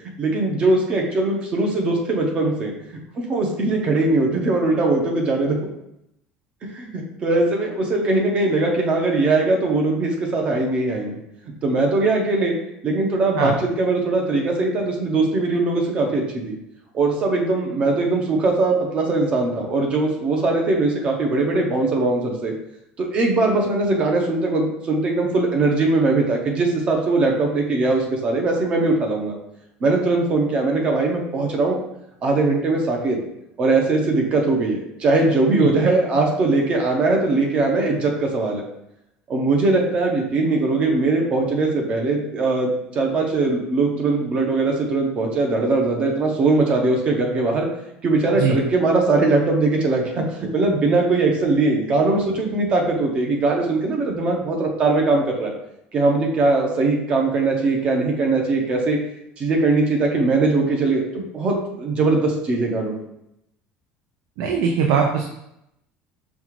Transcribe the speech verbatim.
लेकिन जो उसके एक्चुअल में शुरू से दोस्त थे बचपन से, वो उसके लिए खड़े ही नहीं होते थे और उल्टा बोलते थे जाने दो। तो ऐसे में उसे कहीं न कहीं लगा कि हाँ, अगर ये आएगा तो वो लोग भी इसके साथ आएँगे ही आएँगे। तो मैं तो गया अकेले, लेकिन थोड़ा हाँ, बातचीत का मेरा थोड़ा तरीका सही था, तो इसलिए दोस्ती मेरी उन लोगों से काफ़ी अच्छी थी। और सब एकदम मैं तो एकदम सूखा-सा, पतला-सा इंसान था और जो वो सारे थे मेरे से काफ़ी बड़े-बड़े बाउंसर-वाउंसर से। तो एक बार बस मैंने ऐसे गाने सुनते क सुनते एकदम फुल एनर्जी में मैं भी था कि जिस हिसाब से वो लैपटॉप लेके गया उसके सारे, वैसे ही मैं भी उठा लाऊँगा। मैंने तुरंत फ़ोन किया, मैंने कहा भाई मैं पहुँच रहा हूँ, आधे घंटे में साकेत और ऐसे-ऐसे दिक्कत हो गई है। चाहे जो भी हो जाए आज तो लेके आना है, तो लेके आना है, इज़्ज़त का सवाल है। और मुझे लगता है आप यकीन नहीं करोगे, मेरे पहुँचने से पहले अ, चार पाँच लोग तुरंत बुलेट वगैरह से तुरंत पहुँचे, धड़-धड़ धड़-धड़ इतना शोर मचा दिया उसके घर के बाहर कि बेचारा जी। डर के मारा सारे लैपटॉप देके चला गया। मतलब बिना कोई एक्शन लिए। गानों में सोचो इतनी ताकत होती है कि गाने सुन के ना मेरा दिमाग बहुत रफ्तार में काम कर रहा है कि हाँ, मुझे क्या सही काम करना चाहिए, क्या नहीं करना चाहिए, कैसे चीज़ें करनी चाहिए ताकि मैनेज होके चले। तो बहुत ज़बरदस्त चीज़ है गानों में। नहीं देखिए बात तो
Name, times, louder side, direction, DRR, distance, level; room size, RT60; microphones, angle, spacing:
voice 1, 0.2-2.7 3.3-5.6 6.7-11.2 11.6-12.5 12.8-16.6 16.9-22.5 23.0-29.4 29.8-31.8 32.2-33.2 33.6-38.6 39.3-47.7 48.0-55.5 55.9-59.0 59.4-62.9, right 3 dB, 30° right, 1 dB, 0.8 m, -20 dB
voice 2, 64.4-65.2, right 6 dB, 70° right, 1 dB, 0.5 m, -20 dB
5.3 x 2.4 x 3.1 m, 0.81 s
cardioid pair, 155°, 4 cm